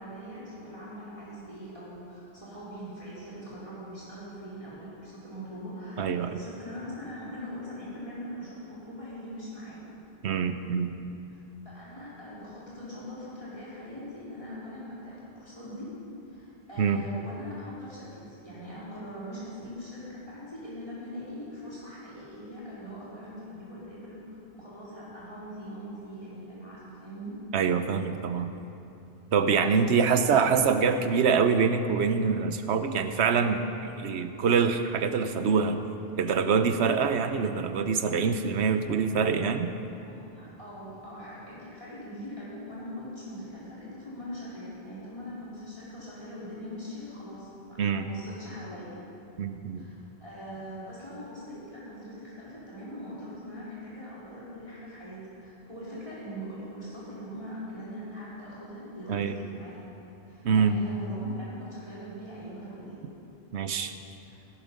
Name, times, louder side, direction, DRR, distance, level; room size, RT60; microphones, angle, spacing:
voice 1, 0.0-9.8 11.3-11.4 11.6-15.9 16.3-27.4 29.5-30.4 38.9-39.5 40.0-49.0 49.8-59.8 60.3-63.0 64.3-64.4, equal, 30° left, -9 dB, 4.1 m, -42 dB
voice 2, 6.0-6.4 10.2-10.9 16.8-17.0 27.5-28.5 29.3-33.6 34.0-35.8 36.2-39.7 47.8-48.1 49.4-49.9 59.1-59.3 60.4-60.8 63.5-63.9, right 6 dB, 90° right, 9 dB, 1.1 m, -25 dB
16.5 x 11.5 x 5.3 m, 2.8 s
omnidirectional pair, 1.1 m